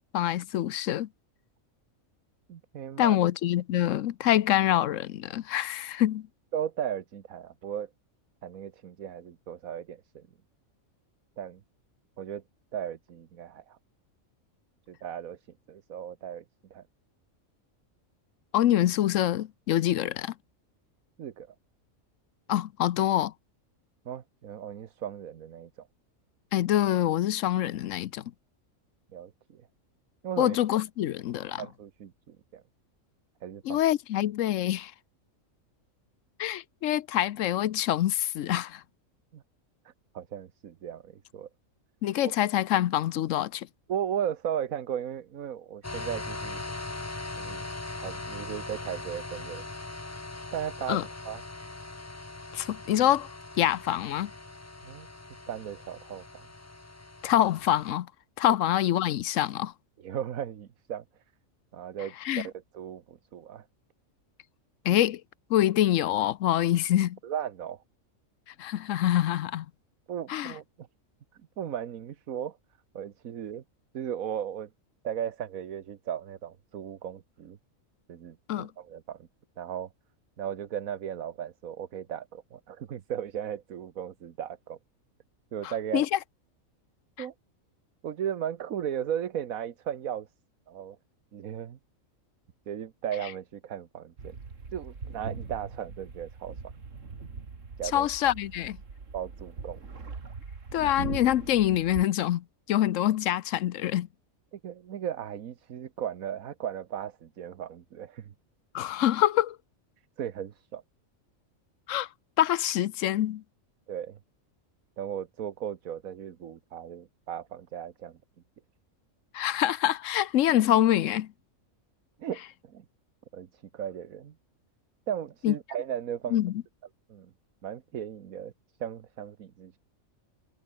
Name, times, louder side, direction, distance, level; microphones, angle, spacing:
voice 1, 0.1-1.1 3.0-6.3 18.5-20.3 22.5-23.3 26.5-28.2 30.4-31.7 33.6-34.9 36.4-38.8 42.0-43.7 50.9-51.0 52.5-53.3 53.6-54.3 57.2-58.1 58.4-59.7 62.2-62.5 64.8-65.2 65.5-67.2 68.6-69.7 70.3-70.6 78.5-78.7 85.6-86.2 87.2-87.3 97.9-98.8 100.7-104.1 108.7-109.6 111.9-112.1 112.4-113.4 119.3-121.3 125.4-125.5 126.3-126.5, left 12 dB, 70° left, 1.0 m, -25 dB
voice 2, 2.5-3.2 6.5-7.9 8.4-10.3 11.4-11.6 12.2-12.4 12.7-13.8 14.9-15.4 15.7-16.4 16.7-16.8 21.2-21.5 24.1-25.9 29.1-29.6 30.2-30.6 31.6-32.6 33.4-33.8 39.3-39.4 40.1-41.5 43.9-46.6 47.3-47.6 48.0-49.6 50.5-51.4 54.8-55.1 55.5-56.2 60.0-61.0 61.7-62.1 62.4-63.6 64.9-65.0 67.2-67.8 70.1-70.9 71.6-72.6 72.9-73.6 73.9-74.7 75.0-77.6 78.1-79.3 79.6-79.9 80.4-84.8 85.5-86.1 87.2-87.3 88.0-90.3 90.7-91.0 91.3-91.8 92.7-94.4 94.7-96.5 97.8-98.1 99.1-99.9 104.5-108.3 110.2-110.8 113.9-114.2 115.0-118.2 122.2-122.8 123.3-124.3 125.1-126.4 127.1-127.3 127.6-128.5 128.8-129.8, right 9 dB, 80° right, 1.5 m, -36 dB
sound 1, 45.8-57.9, left 2 dB, 15° left, 0.7 m, -40 dB
sound 2, 94.2-102.1, right 4 dB, 65° right, 2.6 m, -41 dB
omnidirectional pair, 1.4 m